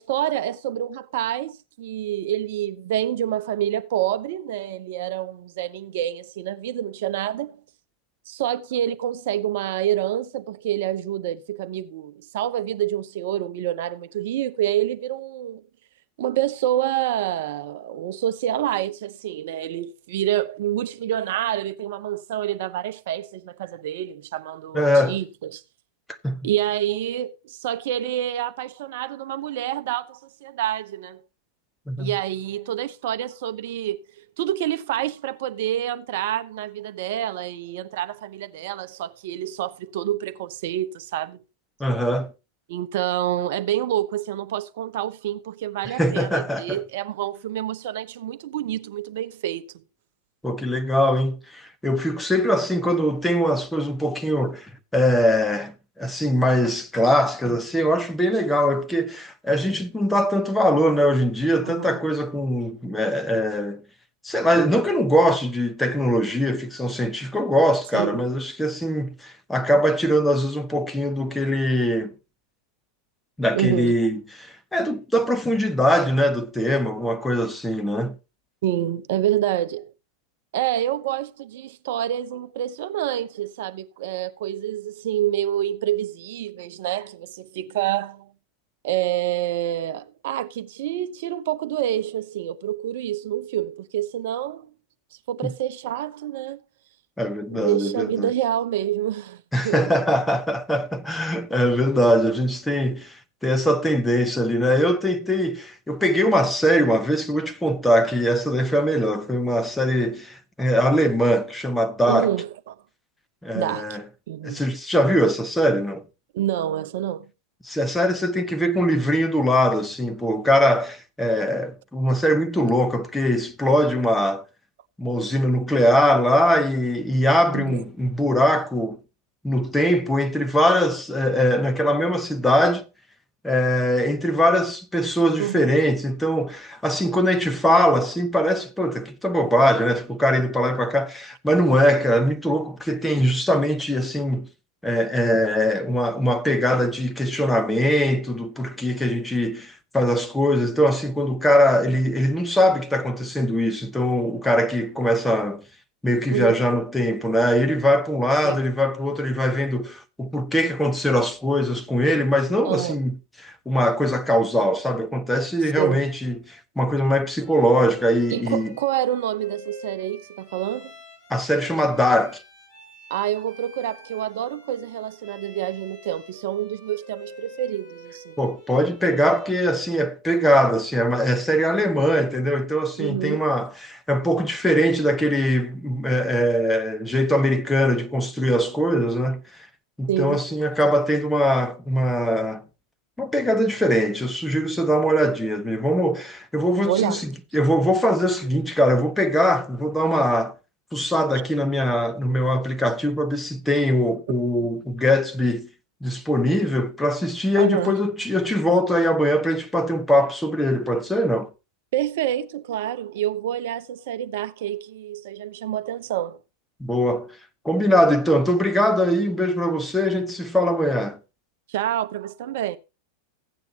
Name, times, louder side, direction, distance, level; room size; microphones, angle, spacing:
voice 1, 0.0-7.6 8.3-15.6 16.2-25.6 26.4-31.2 32.0-34.0 34.4-41.4 42.7-49.6 61.6-62.0 67.9-68.3 73.5-73.9 78.6-79.9 80.5-88.3 88.8-94.7 95.3-96.6 97.5-100.0 112.1-112.7 113.5-114.0 114.3-114.6 116.3-117.3 127.5-127.8 135.4-135.6 156.3-156.5 158.4-158.6 162.7-163.0 165.8-166.0 168.3-170.9 173.1-178.4 183.0-183.4 190.1-190.4 196.8-197.2 200.0-200.1 204.6-204.7 207.6-208.0 211.9-216.4 221.7-222.8, right 12 dB, 55° right, 0.8 m, -27 dB
voice 2, 24.7-25.2 26.1-26.4 31.9-32.1 41.8-42.3 45.8-46.8 50.4-63.8 64.2-72.1 73.4-78.1 95.4-95.5 97.2-98.3 99.5-103.2 103.4-112.3 113.4-114.0 114.4-116.0 117.6-124.4 125.0-129.0 129.4-132.8 133.4-144.5 144.8-155.6 156.0-163.1 163.4-168.7 171.3-172.4 178.4-189.4 190.0-192.6 193.2-200.5 200.9-205.7 206.0-211.5 216.8-217.3 217.6-221.2, equal, 5° left, 1.5 m, -21 dB
Bowed string instrument, 167.4-179.9, left 1 dB, 20° left, 7.7 m, -47 dB
15.0 x 9.2 x 2.9 m
figure-of-eight pair, 90°, 0 cm